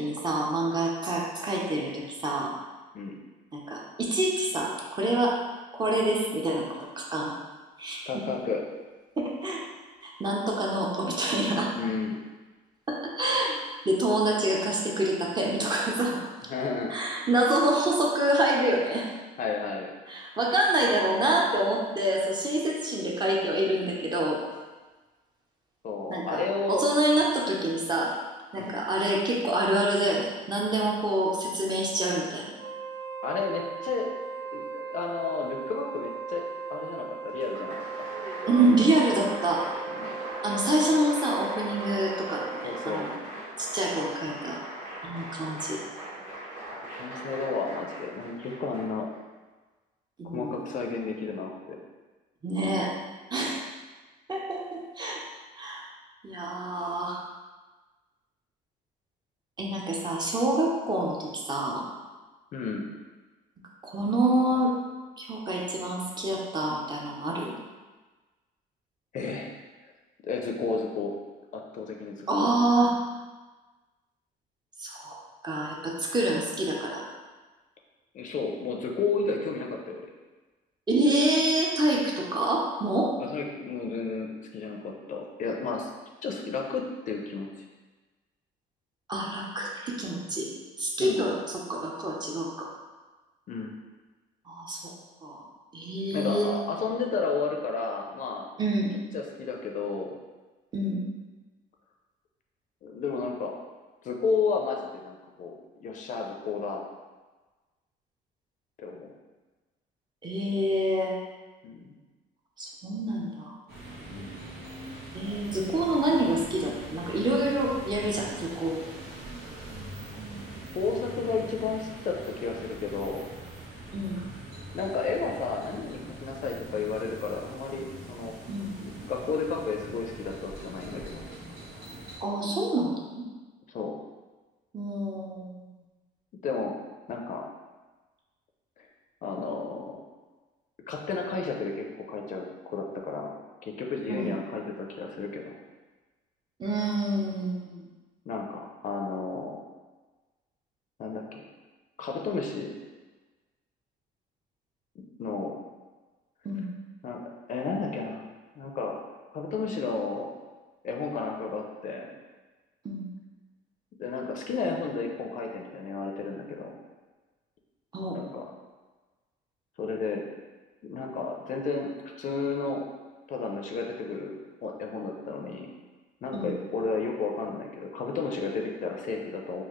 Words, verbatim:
にさ漫画か描いてる時さ、うん、なんかいちいちさこれはこれですみたいなこと書かん書くなんとかノートみたいな、うん、で友達が貸してくれたペンとかさ謎の補足入るよねはいはい分かんないだろうなって思ってそう親切心で書いてはいるんだけどそうなんか大人になった時にさなんかあれ結構あるあるだよね何でもこう説明しちゃうみたいなあれめっちゃあのルックバックめっちゃあれじゃなかったリアルじゃなかったうんリアルだったあの最初のさオープニングとかそうちっちゃい子が書いたあの感じ感じだわマジで結構あんな細かく再現できるなってねえいやーえなんかさ小学校の時さうんこの教科一番好きだったみたいなのあるえーえ、図工図工圧倒的に図工ああそうかやっぱ作るの好きだからそうもう図工以外興味なかったよええー、体育とかも体育も全然好きじゃなかったいやまあちょっと好き楽っていう気持ちあ楽って気持ち好きと、うん、そっか楽は違うかうんあそっかえー、なんか遊んでたら終わるからまあ、うん、めっちゃ好きだけど、うん、でもなんか図工はマジでなんかこうよっしゃ図工だって思うえー、うん、そうなんだえー、図工の何が好きだってなんかいろいろやるじゃん図工工作が一番好きだった気がするけどうんなんか絵はさ、何に描きなさいとか言われるからあんまりその、うん、学校で描く絵すごい好きだったわけじゃないんだけどああ、そうなんだそううんでも、なんかあの勝手な解釈で結構描いちゃう子だったから結局自由には描いてた気がするけどうーんなんか、あのなんだっけカブトムシの、うん、なえなんだっけななんかカブトムシの絵本かなんかがあって、うん、でなんか好きな絵本で一本書いてみたいに言われてるんだけど、うん、なんかそれでなんか全然普通のただ虫が出てくる絵本だったのになんか俺はよくわかんないけどカブトムシが出てきたらセーフだと思う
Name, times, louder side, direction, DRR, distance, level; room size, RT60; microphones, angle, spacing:
voice 1, 0.0-2.5 3.5-5.4 5.7-6.7 7.0-7.3 7.8-8.1 9.2-9.6 10.0-11.7 12.9-13.6 13.9-16.2 16.9-19.1 20.1-24.4 26.1-26.4 26.7-28.2 28.5-32.4 38.5-39.6 40.4-43.1 43.6-44.6 45.0-45.8 50.2-50.6 52.4-52.9 53.3-53.6 54.3-55.2 55.6-55.8 56.2-57.3 59.6-61.8 63.8-64.7 65.2-67.5 72.3-72.9 74.8-75.2 75.4-77.0 80.9-83.1 89.1-90.5 90.8-92.7 94.5-94.8 95.2-95.4 95.7-96.5 98.6-98.9 100.7-101.0 110.2-111.1 112.6-113.5 115.1-118.8 123.9-124.2 128.5-128.8 132.2-133.2 134.7-135.7 144.1-144.3 146.6-147.8 156.4-156.7 162.8-163.0 167.9-168.2 176.3-176.5, right 1 dB, 25° right, -2 dB, 0.6 m, -27 dB
voice 2, 8.1-8.6 11.8-12.2 16.4-16.9 19.4-19.9 25.8-26.8 28.6-28.9 33.2-34.1 34.5-36.4 36.7-38.1 39.9-40.1 42.6-43.1 46.7-49.1 50.3-51.8 53.4-53.5 62.5-62.9 69.1-69.5 70.2-71.1 71.5-72.5 78.1-80.1 83.2-85.9 86.2-87.5 91.0-91.3 93.5-93.7 96.1-98.5 98.9-100.1 102.8-103.6 104.0-106.8 108.8-109.1 111.6-111.9 114.1-114.4 120.7-123.2 124.7-128.3 128.8-131.2 133.7-133.9 136.4-136.7 137.1-137.4 138.8-138.9 139.2-139.9 140.9-143.3 143.6-145.6 148.3-149.6 151.0-151.4 152.0-152.7 155.0-155.6 157.0-157.2 157.5-158.2 158.6-159.0 159.3-160.3 160.8-162.1 164.0-166.7 168.1-168.5 169.8-170.2 170.8-172.8 173.3-174.4 174.6-175.7 176.2-179.6, left 4 dB, 50° left, 2 dB, 0.5 m, -32 dB
Wind instrument woodwind instrument, 32.5-43.1, right 5 dB, 90° right, 0.6 m, -38 dB
Applause, 37.3-49.2, right 1 dB, 45° right, 1.3 m, -40 dB
sound 1, 113.7-132.2, right 1 dB, 65° right, 1.4 m, -43 dB
3.9 x 2.4 x 3.0 m, 1.3 s
cardioid pair, 110°, 17 cm